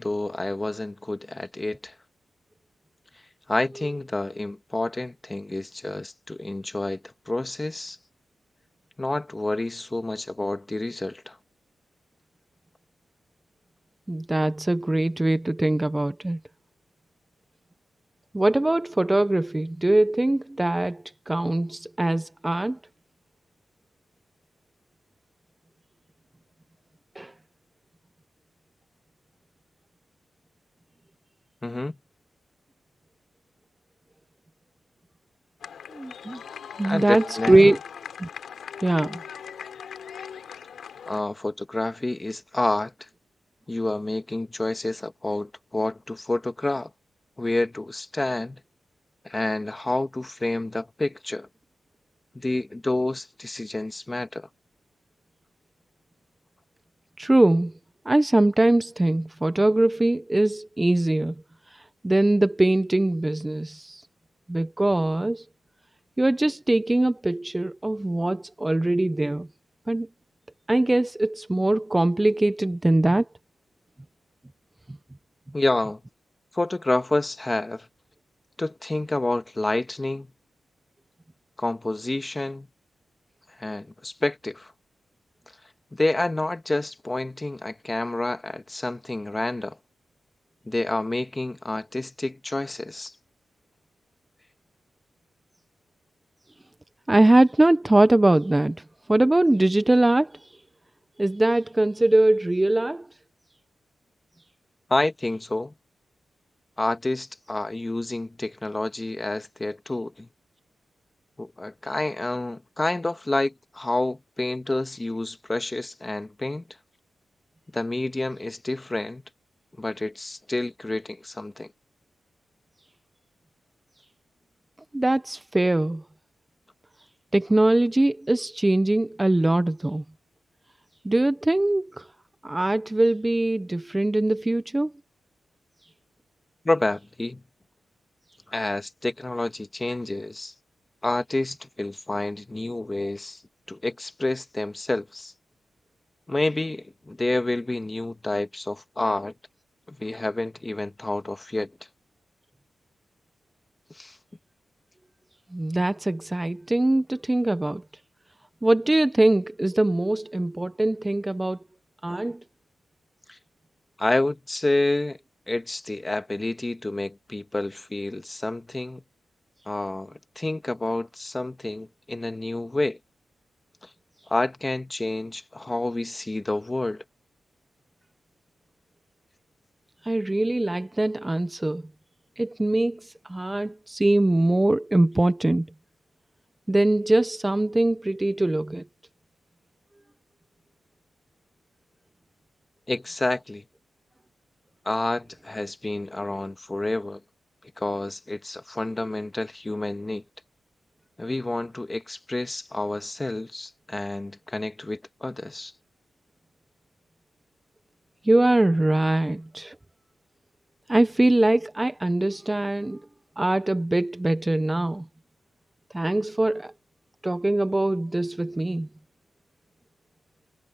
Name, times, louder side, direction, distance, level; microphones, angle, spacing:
voice 1, 0.0-1.9 3.5-7.0 7.3-8.0 9.0-11.4 31.6-32.0 36.8-37.7 41.1-43.1 43.7-46.9 47.4-48.6 49.2-51.5 52.3-54.5 75.5-76.0 76.5-77.9 78.6-80.3 81.6-82.7 83.6-84.7 85.9-89.8 90.6-93.1 104.9-105.7 106.8-110.3 111.4-116.6 117.7-119.2 119.8-121.7 136.6-137.4 138.5-140.5 141.0-143.4 143.7-145.3 146.3-149.3 149.9-151.7 153.9-154.2 162.1-162.2 163.3-163.4 164.0-165.2 165.5-169.0 169.7-173.0 173.8-173.9 174.3-177.0 192.9-193.6 194.8-197.2 197.8-200.2 201.2-205.7, left 2 dB, 15° left, 1.5 m, -29 dB
voice 2, 14.1-16.4 18.3-22.8 27.2-27.3 35.9-36.4 36.8-37.8 38.2-38.3 38.8-39.2 57.2-57.7 58.1-61.3 61.7-64.1 64.5-65.4 66.2-69.5 69.9-70.1 70.7-73.2 97.1-98.8 99.1-100.5 101.2-103.1 124.9-126.0 127.3-130.0 131.0-132.1 132.4-134.9 155.5-157.8 158.6-161.6 162.0-162.4 180.0-181.8 182.4-185.7 186.7-188.8 208.2-209.7 210.9-213.0 213.4-215.0 215.9-216.7 217.2-218.9, right 1 dB, 15° right, 0.5 m, -22 dB
gralles no volem ser una regio d espanya, 35.6-41.2, left 7 dB, 85° left, 2.7 m, -39 dB
wide cardioid pair, 145°, 0 cm